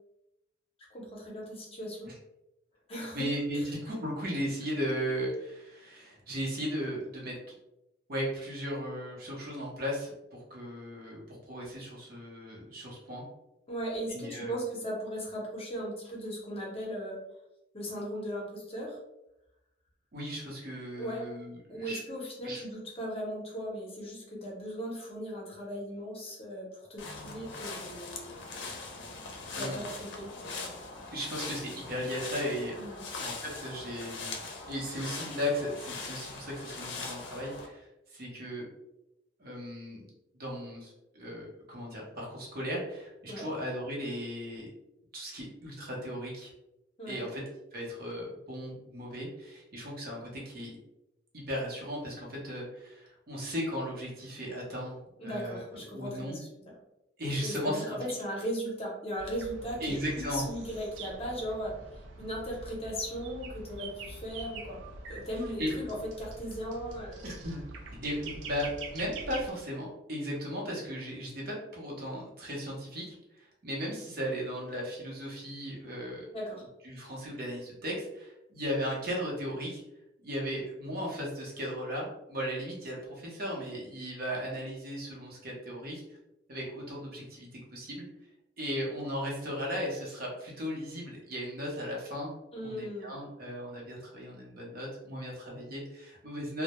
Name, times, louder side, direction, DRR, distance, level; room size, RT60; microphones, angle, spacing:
voice 1, 0.9-2.1 2.9-3.3 3.5-3.6 13.7-17.1 17.7-19.0 21.0-21.3 21.7-28.3 29.5-30.3 32.8-33.0 43.3-43.5 47.0-47.3 55.2-56.4 56.7-56.8 57.4-61.7 62.2-64.8 65.1-67.6 76.3-76.6 92.5-93.3, equal, 30° left, -3 dB, 0.6 m, -37 dB
voice 2, 3.1-7.5 8.1-13.3 14.1-14.5 20.1-22.0 22.4-22.6 29.6-29.8 31.1-32.8 33.2-38.7 39.4-40.0 40.3-44.7 45.1-46.5 47.1-47.4 47.7-50.8 51.5-55.6 55.9-56.4 57.2-58.0 59.8-60.4 65.6-65.7 67.2-67.6 68.0-73.0 73.3-76.2 76.8-79.8 80.2-86.2 86.5-88.0 88.6-92.3 92.6-96.6, equal, 55° right, -3 dB, 0.7 m, -36 dB
sound 1, 27.0-37.7, left 3 dB, 70° left, 0.5 m, -41 dB
sound 2, 59.2-69.5, right 3 dB, 75° right, 0.4 m, -45 dB
2.1 x 2.0 x 2.8 m, 0.91 s
head